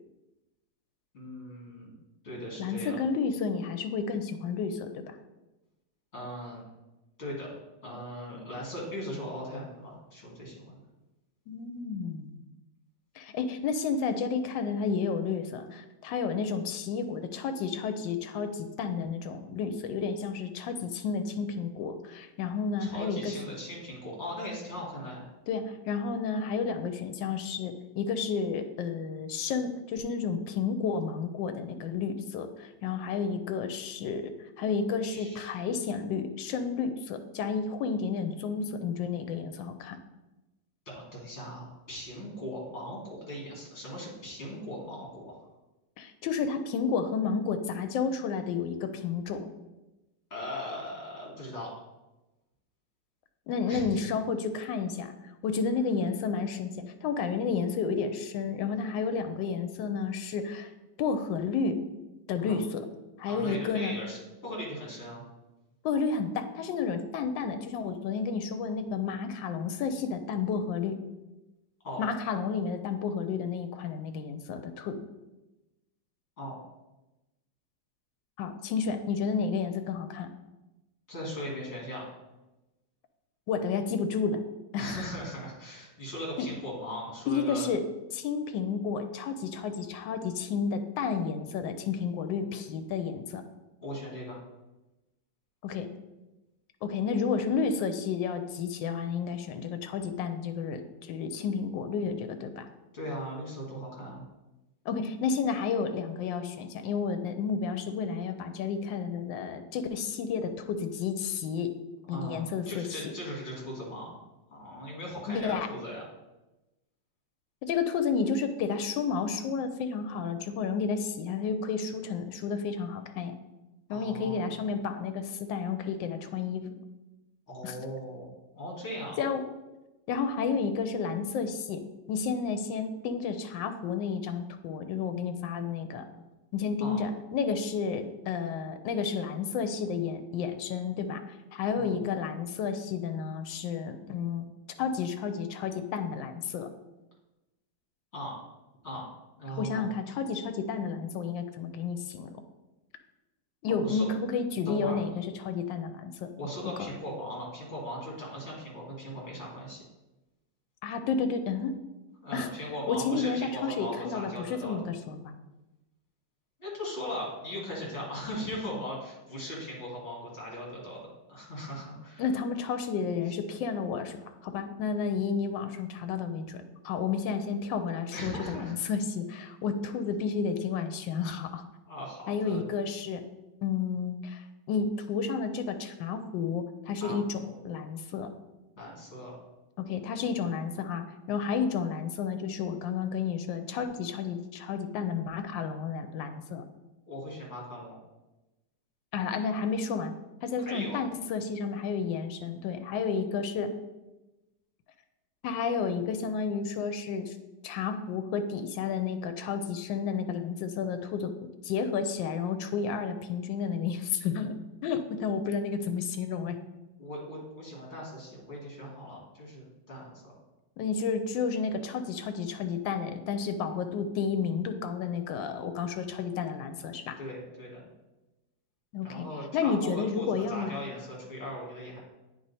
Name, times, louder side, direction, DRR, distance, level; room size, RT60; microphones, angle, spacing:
voice 1, 1.1-1.9 2.2-3.0 6.1-6.7 7.2-7.5 7.8-10.8 22.8-25.3 35.1-35.5 40.9-45.5 50.3-51.7 53.7-53.8 62.4-62.6 63.3-65.2 71.8-72.1 76.4-76.6 81.1-82.1 84.8-87.7 93.8-94.4 102.9-104.2 112.1-112.4 112.7-114.2 114.5-116.0 123.9-124.5 127.5-129.2 136.8-137.0 141.7-142.0 148.1-148.3 148.8-149.1 149.4-149.9 153.7-154.1 154.7-155.0 156.4-159.8 162.2-164.8 166.6-171.0 171.3-172.3 178.1-178.8 181.9-182.6 187.0-187.5 188.8-189.4 197.1-198.0 200.6-201.0 217.0-220.3 227.2-227.9 229.0-232.0, equal, 35° left, -4 dB, 2.2 m, -39 dB
voice 2, 2.6-5.2 11.5-12.4 13.2-23.4 25.5-40.0 46.0-49.5 53.5-60.7 61.0-61.9 62.3-62.9 63.2-64.0 65.8-71.0 72.0-75.0 78.4-80.3 83.5-84.4 84.7-85.1 86.4-86.5 87.3-87.8 88.1-93.4 95.6-95.9 96.8-102.7 104.9-111.7 112.1-112.9 115.3-115.7 117.6-123.4 123.9-126.7 127.6-127.7 129.2-129.4 130.1-131.8 132.1-136.1 136.5-144.5 144.8-146.7 149.6-152.4 153.6-156.3 156.6-156.9 160.8-161.8 162.3-162.5 162.9-165.3 172.2-181.6 182.3-183.2 183.6-188.3 189.8-196.6 199.1-200.1 200.4-203.7 205.4-207.4 207.6-211.3 211.6-214.6 214.8-216.6 220.8-227.2 228.9-229.3 229.5-230.7, left 5 dB, 85° left, 8 dB, 1.3 m, -31 dB
8.9 x 3.2 x 4.1 m, 1.0 s
omnidirectional pair, 2.0 m